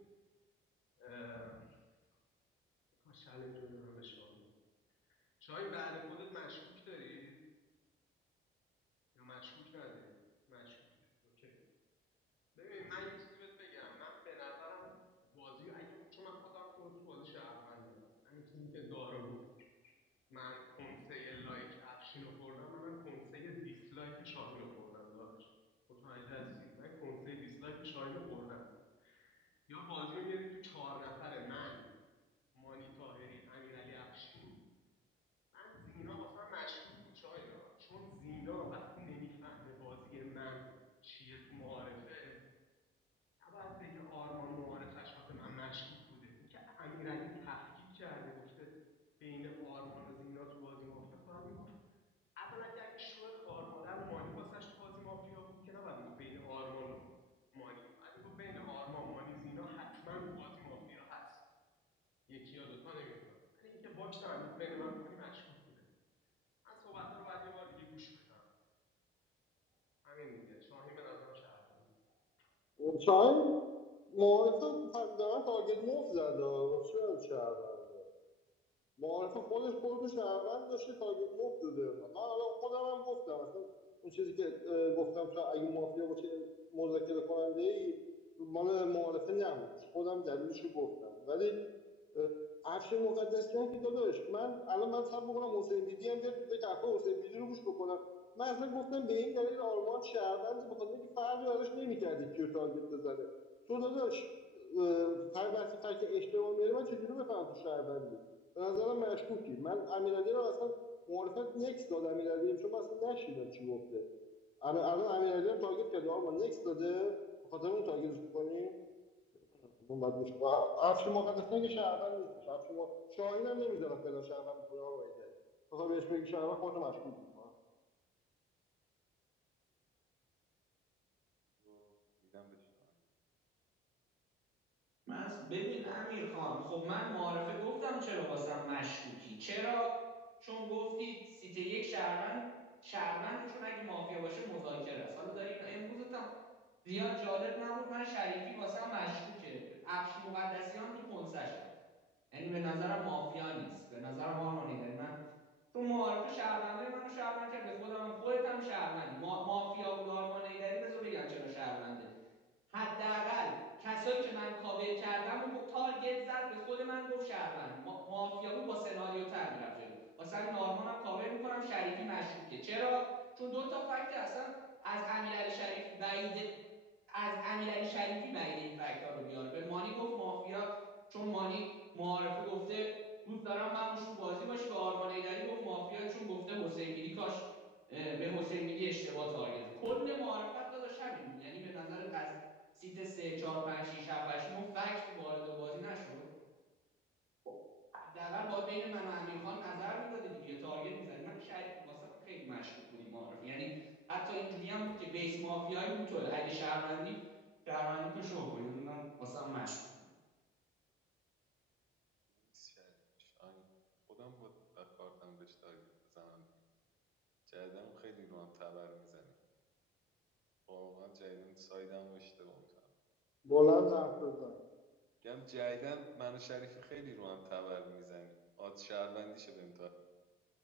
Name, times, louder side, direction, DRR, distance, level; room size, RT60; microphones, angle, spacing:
voice 1, 1.0-1.8 3.0-4.5 5.4-7.4 9.1-10.2 10.5-10.8 11.2-11.6 12.5-14.9 15.3-19.9 20.3-25.3 26.0-28.6 29.0-31.9 32.5-34.5 35.5-40.6 41.0-42.3 43.4-48.7 49.2-51.8 52.4-57.0 57.5-61.4 62.3-65.8 66.6-68.4 70.0-71.9 72.4-72.5, left 2 dB, 80° left, 1 dB, 1.0 m, -50 dB
voice 2, 72.8-73.6 74.1-78.1 79.0-83.6 84.0-86.5 86.7-87.9 88.4-89.7 89.9-91.5 92.1-92.3 92.6-98.0 98.4-103.3 103.7-104.3 104.5-108.2 108.6-110.7 111.1-114.0 114.6-117.1 117.5-118.7 119.9-122.9 123.2-125.3 125.7-127.5 223.4-224.6, left 3 dB, 25° left, 6 dB, 0.4 m, -36 dB
voice 3, 132.3-132.9 212.5-212.9 213.2-213.6 214.2-214.5 214.7-215.8 216.1-216.4 217.5-219.3 220.7-222.7 225.2-229.9, right 6 dB, 55° right, 8 dB, 0.4 m, -49 dB
voice 4, 135.1-139.9 140.4-142.4 142.8-146.2 146.8-151.6 152.3-155.1 155.7-162.0 162.7-163.5 163.8-169.9 170.2-173.0 173.4-174.5 174.8-176.5 177.1-180.7 181.1-181.6 181.9-182.9 183.2-187.4 187.9-192.3 192.8-196.2 198.0-203.7 204.1-207.1 207.7-209.8, right 2 dB, 90° right, -5 dB, 1.5 m, -40 dB
5.2 x 2.1 x 4.4 m, 1.2 s
cardioid pair, 90°, 20 cm